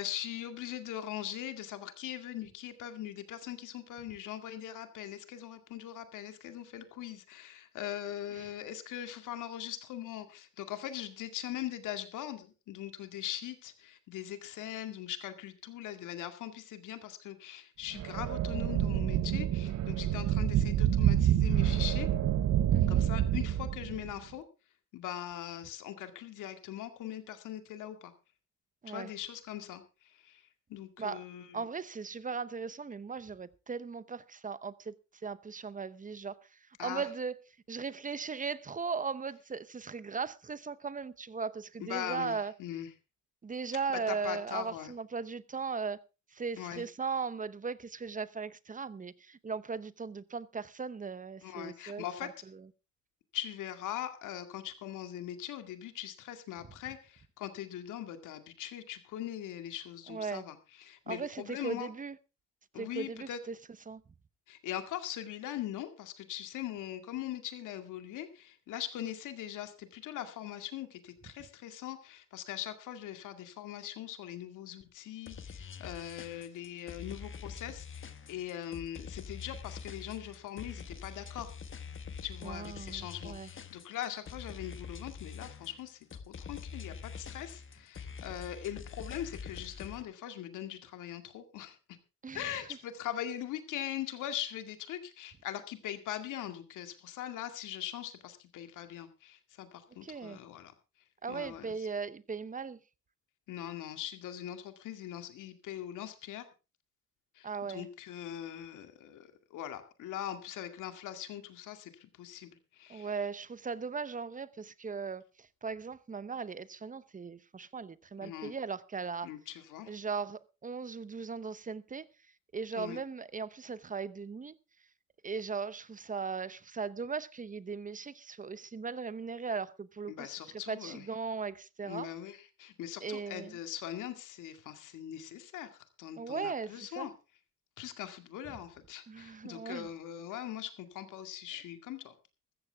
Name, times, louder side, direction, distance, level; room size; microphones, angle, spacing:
voice 1, 0.0-22.1 22.9-24.4 24.9-28.1 28.9-31.6 36.8-37.1 41.8-42.9 43.7-44.9 46.6-46.9 51.4-52.3 53.3-61.9 62.7-63.4 64.5-81.5 82.2-91.8 92.3-100.7 101.3-101.9 103.5-106.4 107.3-113.1 118.2-118.5 119.2-119.9 122.8-123.0 130.1-131.1 131.8-137.1 137.8-142.1, left 11 dB, 85° left, 2.2 m, -41 dB
sound 1, 18.0-24.1, right 11 dB, 65° right, 0.9 m, -28 dB
voice 2, 22.7-23.0 28.8-29.1 31.0-31.2 31.5-34.9 35.2-36.4 36.8-37.3 37.7-42.5 43.4-46.0 46.3-52.3 60.1-60.4 61.1-62.1 62.8-63.6 63.9-64.0 82.4-83.5 92.2-92.6 100.0-100.4 101.2-102.8 107.4-107.9 112.9-115.3 115.6-119.3 119.9-122.0 122.5-124.5 125.2-130.3 130.7-132.1 133.0-133.6 136.2-137.1 139.1-139.9, right 5 dB, 25° right, 0.8 m, -38 dB
sound 2, 75.2-90.0, left 6 dB, 40° left, 1.4 m, -45 dB
15.0 x 14.0 x 3.5 m
cardioid pair, 90°, 30 cm